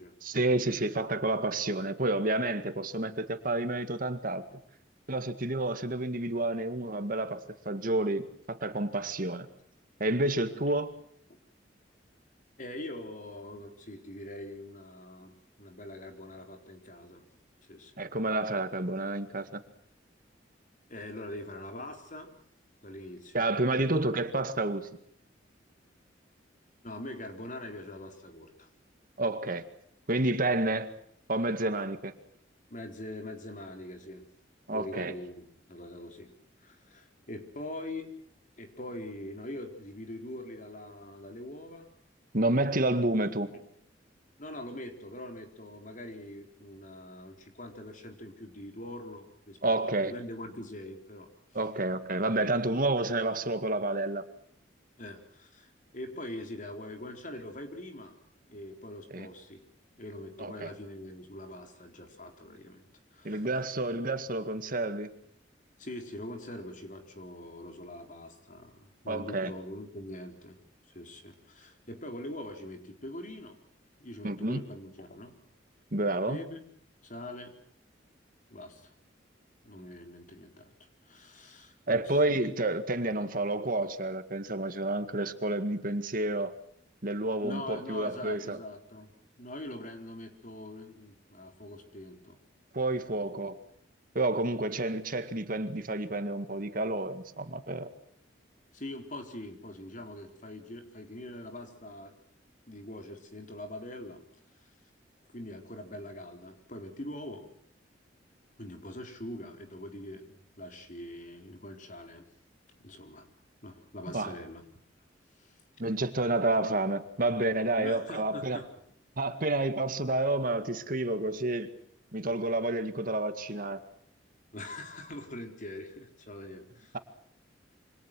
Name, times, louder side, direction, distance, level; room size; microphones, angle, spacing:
voice 1, 0.2-4.4 5.1-7.4 7.7-9.5 10.0-10.9 18.0-19.6 23.3-24.9 29.2-29.6 30.1-30.9 31.3-32.1 34.7-35.1 42.3-43.5 49.6-50.1 51.5-54.3 59.1-59.3 60.4-60.7 63.2-65.1 69.1-69.5 74.2-74.6 75.9-76.4 81.9-86.5 87.0-88.6 92.7-93.6 94.1-97.9 114.1-114.3 115.8-118.6 119.2-121.7 122.1-123.8, right 2 dB, 50° right, 2.0 m, -29 dB
voice 2, 12.6-17.2 17.7-18.1 20.9-22.3 22.8-23.3 26.8-28.7 32.7-34.2 34.7-36.3 36.6-38.1 38.6-41.9 44.4-51.3 55.0-58.2 58.4-59.6 60.0-62.9 63.1-63.5 65.8-70.6 70.9-73.6 74.0-75.3 76.3-76.6 77.0-77.5 78.5-78.9 79.6-80.7 81.0-82.1 87.4-89.1 89.4-92.4 93.1-93.5 98.7-102.1 102.7-104.2 105.3-107.5 108.6-112.2 112.8-113.3 113.6-114.6 115.3-115.6 117.8-118.7 124.5-127.0, left 1 dB, 45° left, 4.3 m, -43 dB
27.5 x 25.5 x 6.3 m
head